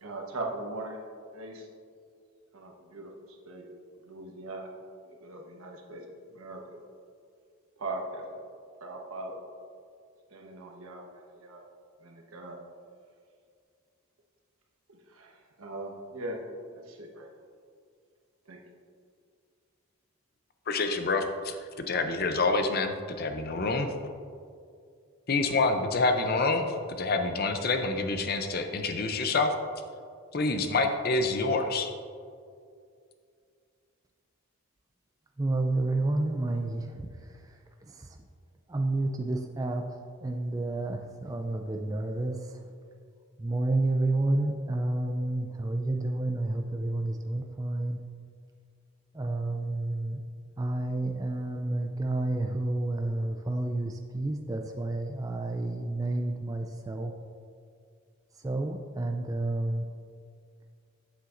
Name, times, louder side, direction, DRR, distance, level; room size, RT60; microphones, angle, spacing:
voice 1, 0.0-1.0 1.3-1.7 2.5-3.7 4.0-4.7 5.1-6.8 7.8-8.3 8.8-9.4 10.3-11.6 12.0-12.6 14.9-16.4 16.7-17.3 18.5-18.6, right 2 dB, 85° right, 0 dB, 1.1 m, -40 dB
voice 2, 20.7-21.6 21.9-23.9 25.3-29.5 30.3-31.9, left 3 dB, 45° left, 6 dB, 0.5 m, -27 dB
voice 3, 35.4-38.2 38.7-42.6 43.4-48.0 49.1-50.2 50.6-57.1 58.4-59.9, right 2 dB, 15° right, 3 dB, 0.3 m, -30 dB
8.6 x 7.8 x 2.5 m, 2.2 s
head